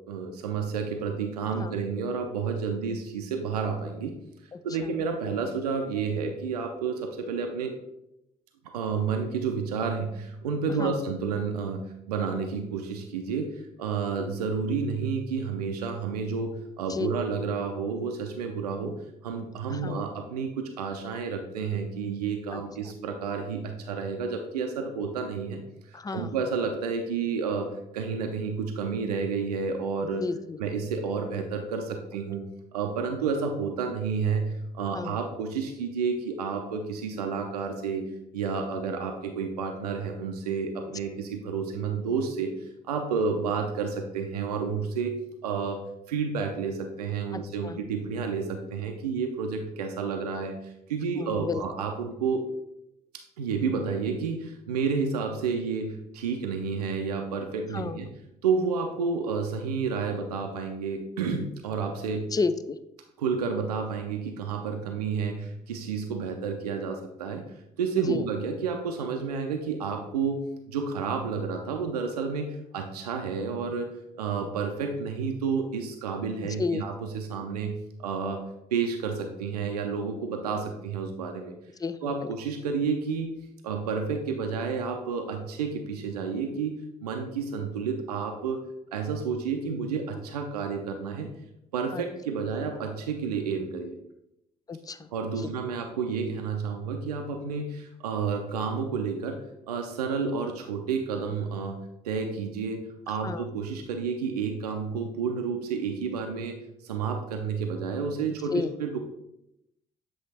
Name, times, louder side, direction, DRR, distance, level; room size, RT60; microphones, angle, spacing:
voice 1, 0.1-4.1 4.6-7.7 8.7-18.9 19.2-25.6 25.9-27.7 27.9-30.2 30.6-32.4 32.7-38.1 38.3-45.2 45.4-45.8 46.1-52.4 53.4-58.1 58.4-62.3 63.2-67.5 67.8-70.4 70.7-73.9 74.2-78.4 78.7-81.5 82.0-88.6 88.9-91.3 91.7-94.0 95.1-99.4 99.7-101.8 102.0-106.6 106.8-108.5 108.8-109.0, right 5 dB, 85° right, 3 dB, 0.5 m, -30 dB
voice 2, 19.7-20.1 22.5-22.6 25.9-26.3 30.2-30.6 34.9-35.2 47.3-47.8 51.2-51.6 57.7-58.0 62.3-62.8 68.0-68.3 76.6-76.8 81.8-82.3 91.9-92.0 94.7-95.1 95.4-95.5 103.2-103.5 108.5-108.7, left 4 dB, 20° left, 14 dB, 0.4 m, -31 dB
7.6 x 3.1 x 4.1 m, 0.84 s
figure-of-eight pair, 50°, 20 cm